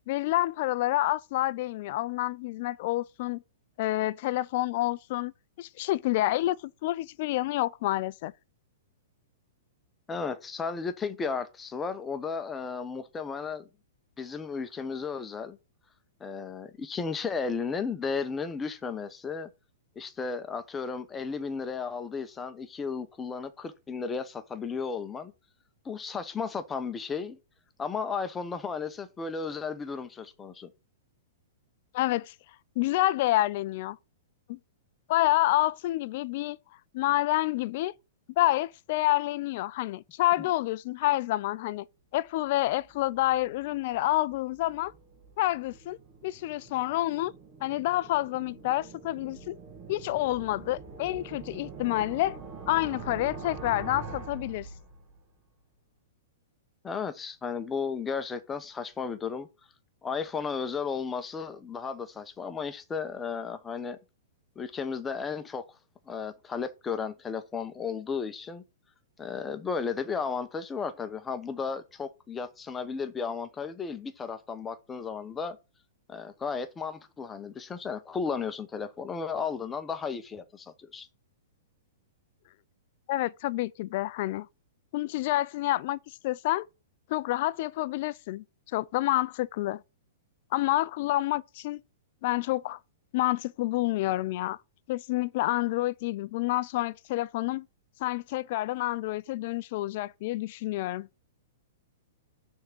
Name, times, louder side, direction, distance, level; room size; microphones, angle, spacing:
voice 1, 0.1-3.4 3.8-5.3 5.6-6.6 6.8-8.3 31.9-32.3 32.8-34.0 34.5-34.6 35.1-36.6 36.9-37.9 38.4-41.9 42.1-44.9 45.4-47.3 47.6-49.6 49.9-52.4 52.7-54.7 83.1-84.5 84.9-86.6 87.1-88.4 88.7-89.8 90.5-91.8 92.2-92.8 93.1-94.6 94.9-97.7 98.0-101.1, left 16 dB, 55° left, 0.4 m, -28 dB
voice 2, 10.1-13.7 14.2-15.6 16.2-19.5 20.0-25.3 25.8-27.4 27.8-30.7 40.4-40.5 56.8-59.5 60.0-64.0 64.6-65.6 66.1-68.6 69.2-75.6 76.1-81.1, left 5 dB, 15° left, 0.9 m, -34 dB
sound 1, 42.3-55.3, right 4 dB, 35° right, 1.9 m, -45 dB
6.4 x 3.7 x 6.1 m
hypercardioid pair, 115°, 0 cm